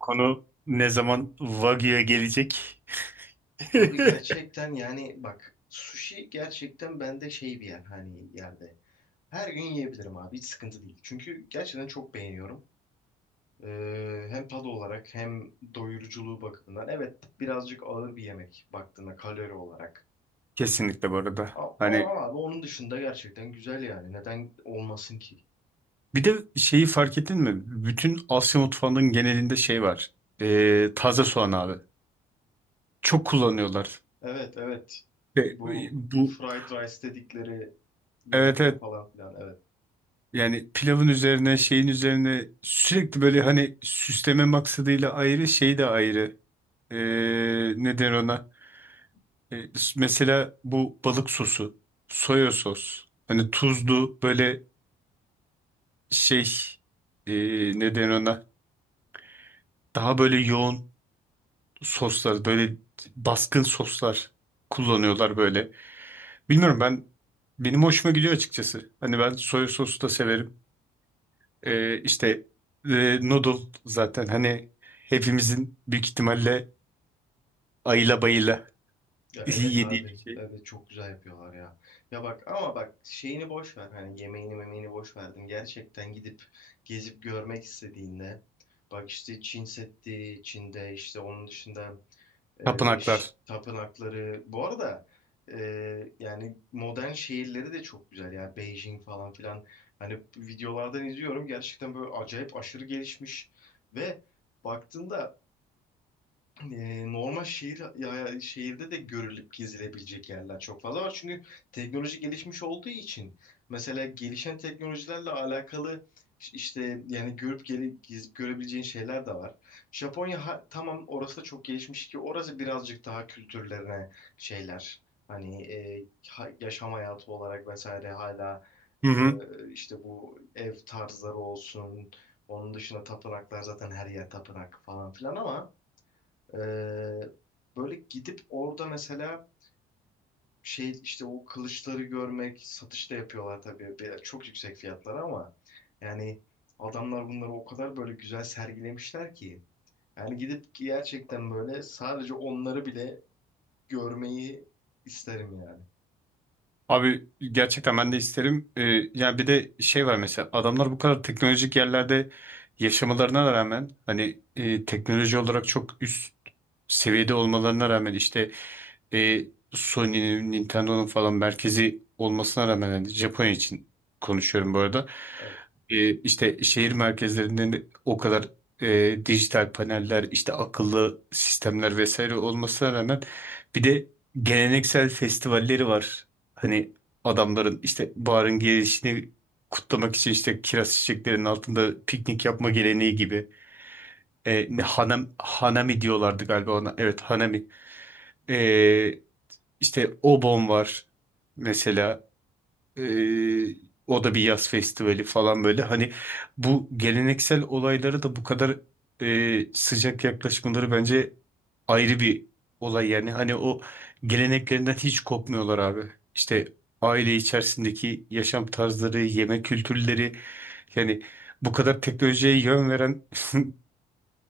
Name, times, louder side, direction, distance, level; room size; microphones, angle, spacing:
voice 1, 0.7-3.3 3.6-4.2 20.6-21.5 21.8-22.0 26.1-30.1 30.4-31.8 33.0-34.0 35.4-36.3 38.3-38.7 40.3-46.3 46.9-48.9 49.5-51.7 52.1-53.0 53.3-54.6 56.1-56.8 57.3-58.4 59.4-59.5 59.9-60.8 61.8-64.3 64.7-67.0 67.6-70.5 71.6-72.4 72.8-76.6 77.8-78.6 79.5-80.0 80.3-80.4 92.7-93.3 129.0-129.3 156.9-166.3 166.9-169.5 169.7-171.9 172.2-173.8 174.2-177.8 178.1-178.5 178.8-184.0 184.3-186.2 186.6-186.8 187.2-189.2 189.7-193.4 193.7-194.1 194.4-199.2 199.8-201.0 201.6-202.2 203.0-203.8 204.1-208.8 209.2-211.3 211.9-212.4 212.8-216.7 217.0-223.7, right 2 dB, 10° right, 0.4 m, -24 dB
voice 2, 3.7-8.7 9.3-12.6 13.6-17.1 17.4-19.9 21.5-25.4 34.2-35.0 35.6-35.8 36.2-37.7 38.3-39.5 79.3-88.4 88.9-92.3 92.6-95.0 95.5-104.2 104.6-105.3 106.6-116.0 116.4-125.0 125.3-128.8 129.2-135.7 136.5-137.3 137.8-139.4 140.6-146.3 146.8-149.6 150.2-153.2 153.9-154.6 155.1-155.8 175.4-175.5, left 3 dB, 55° left, 1.1 m, -37 dB
3.3 x 2.9 x 3.2 m
cardioid pair, 110°, 17 cm